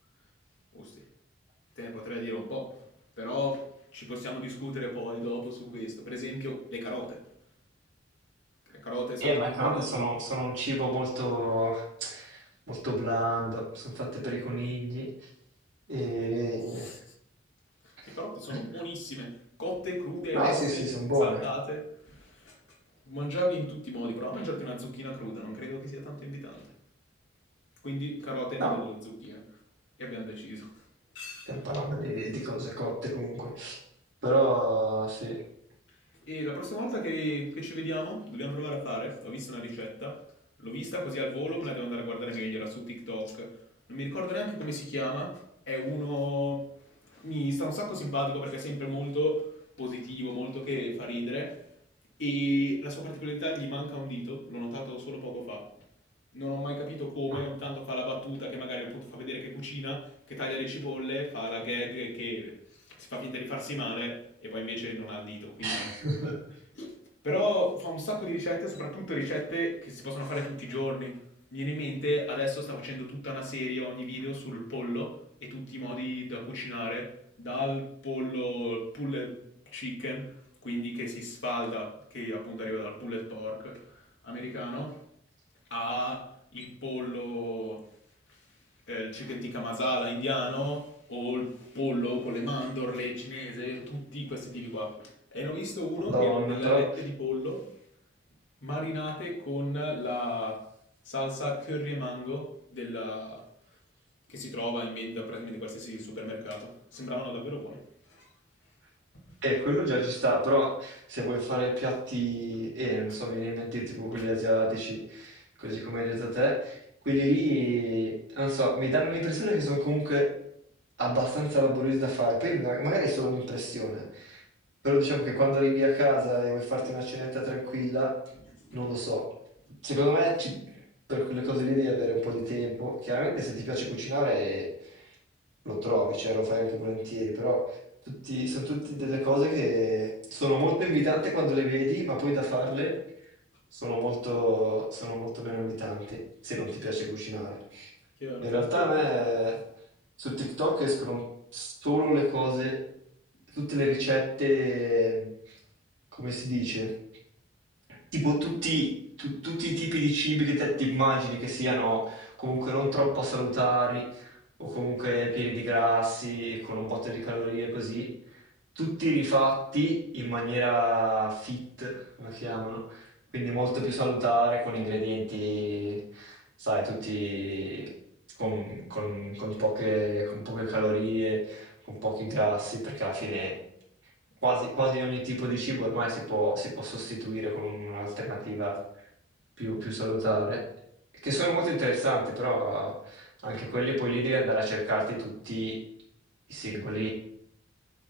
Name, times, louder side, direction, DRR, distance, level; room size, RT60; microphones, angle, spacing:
voice 1, 1.8-2.8 3.2-3.6 3.9-7.2 8.7-10.0 16.7-17.0 18.0-19.3 19.6-20.8 21.2-22.6 23.1-26.7 27.8-29.4 30.0-30.8 31.1-31.6 36.2-40.2 40.6-43.6 43.9-45.4 45.7-46.7 47.1-49.5 49.8-51.6 52.2-55.7 56.3-62.6 62.9-65.8 66.7-66.9 67.2-71.2 71.5-77.1 77.4-79.4 79.7-80.3 80.6-85.0 85.7-87.8 88.9-97.7 98.6-100.6 101.0-103.4 104.3-107.8 108.1-108.3 114.1-114.2 128.5-128.9 148.2-149.0, left 1 dB, 75° left, -2 dB, 2.4 m, -34 dB
voice 2, 9.2-15.1 15.9-16.9 18.0-18.2 18.5-18.6 20.3-21.4 28.6-28.7 31.5-33.8 34.2-35.4 57.3-57.4 65.6-66.3 96.1-96.8 109.4-116.8 117.0-120.3 121.0-124.4 124.8-128.1 128.7-129.2 129.8-130.5 131.1-135.0 135.6-137.6 138.0-142.9 143.7-147.9 148.4-149.6 150.2-151.2 151.5-152.8 153.5-155.3 156.1-156.9 158.1-158.9 159.2-168.1 168.8-173.1 173.3-177.9 178.4-183.5 184.4-188.8 189.6-190.6 191.2-195.8 196.5-197.1, equal, 80° right, -6 dB, 2.6 m, -28 dB
10.0 x 3.7 x 5.2 m, 0.71 s
head